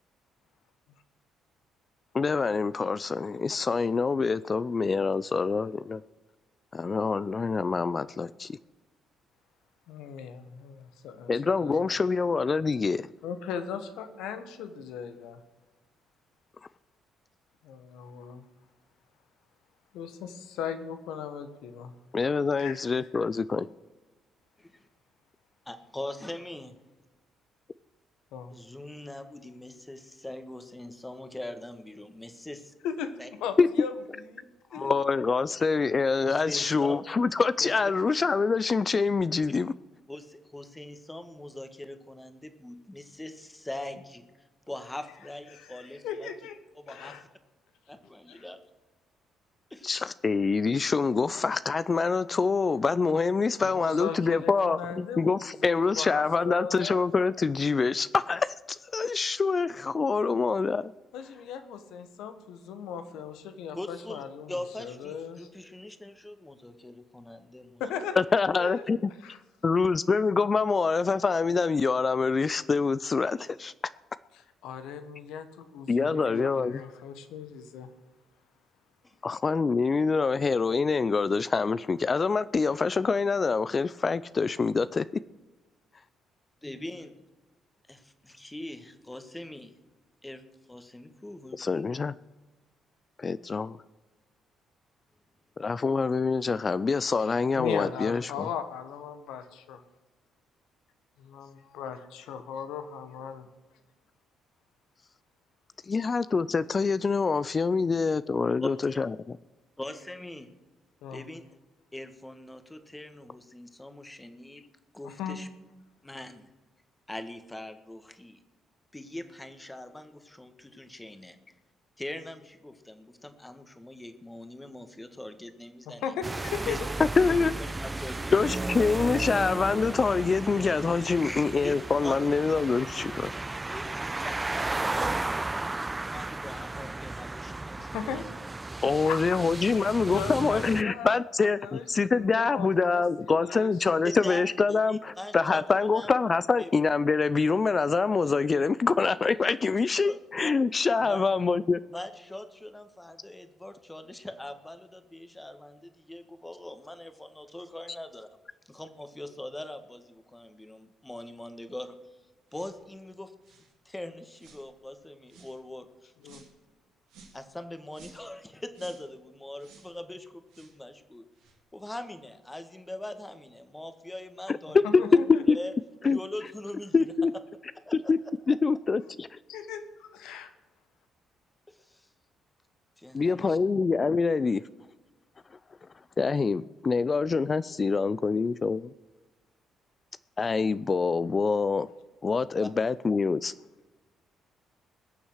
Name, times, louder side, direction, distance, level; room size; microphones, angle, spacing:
voice 1, 2.1-6.0 6.7-8.6 11.3-13.1 22.1-23.7 33.6-33.7 34.7-39.7 49.8-60.9 68.2-69.0 69.6-73.7 75.9-76.7 79.2-85.1 91.6-92.1 93.2-93.8 95.6-98.5 105.9-109.2 127.2-127.5 128.3-133.3 138.8-151.8 174.5-174.6 174.9-175.0 175.5-175.6 176.0-176.2 176.9-177.3 177.9-178.2 178.5-179.4 183.1-184.6 186.2-188.9 190.4-191.9 192.2-193.5, left 4 dB, 35° left, 0.4 m, -25 dB
voice 2, 9.9-11.9 13.2-15.4 17.6-18.4 19.9-21.9 22.6-22.8 28.3-28.5 32.8-33.9 34.3-34.4 34.7-34.9 45.5-46.6 46.9-47.2 48.3-48.4 53.6-57.0 61.1-64.5 64.8-65.5 67.8-68.2 68.6-68.9 69.2-69.4 74.6-77.9 97.6-99.8 101.3-103.5 111.0-111.3 115.0-115.4 125.9-126.8 127.3-127.4 128.3-128.4 137.7-138.3 139.0-139.4 139.7-141.1 141.6-141.8 142.1-144.0 166.2-166.4 174.8-175.4 179.5-180.5, left 7 dB, 70° left, 1.2 m, -38 dB
voice 3, 25.7-26.7 28.5-32.7 33.2-33.3 34.7-34.9 36.2-37.0 37.6-37.7 40.1-44.3 44.7-46.3 46.8-47.3 47.9-48.6 49.7-50.0 63.7-64.2 64.5-67.8 79.0-79.1 86.6-87.1 87.9-89.7 90.2-91.9 108.6-108.7 109.8-110.5 111.1-111.4 111.9-114.6 114.9-115.5 116.0-116.5 117.1-118.4 118.9-121.4 122.0-126.0 126.7-126.8 127.3-127.4 127.8-128.7 131.2-131.8 132.0-132.2 133.0-133.1 133.7-138.2 144.0-146.1 146.6-146.7 150.0-150.2 150.4-150.5 151.0-151.2 151.9-158.3 158.7-162.0 162.5-163.3 163.9-166.1 167.3-171.2 171.7-174.8 175.1-175.2 175.5-175.7 176.1-177.1 177.8-178.1 181.7-182.1 183.0-183.6 192.6-192.7, left 1 dB, 15° left, 1.7 m, -42 dB
City Ambience, 126.2-140.8, right 2 dB, 20° right, 0.6 m, -34 dB
sound 1, 162.5-162.8 163.4-163.7 164.4-164.7 165.3-165.6 166.2-166.5 167.1-167.4 167.9-168.3 168.7-169.1 169.6-169.9 170.5-170.8 171.4-171.6, right 5 dB, 70° right, 2.6 m, -55 dB
21.0 x 7.0 x 6.4 m
hypercardioid pair, 45°, 0 cm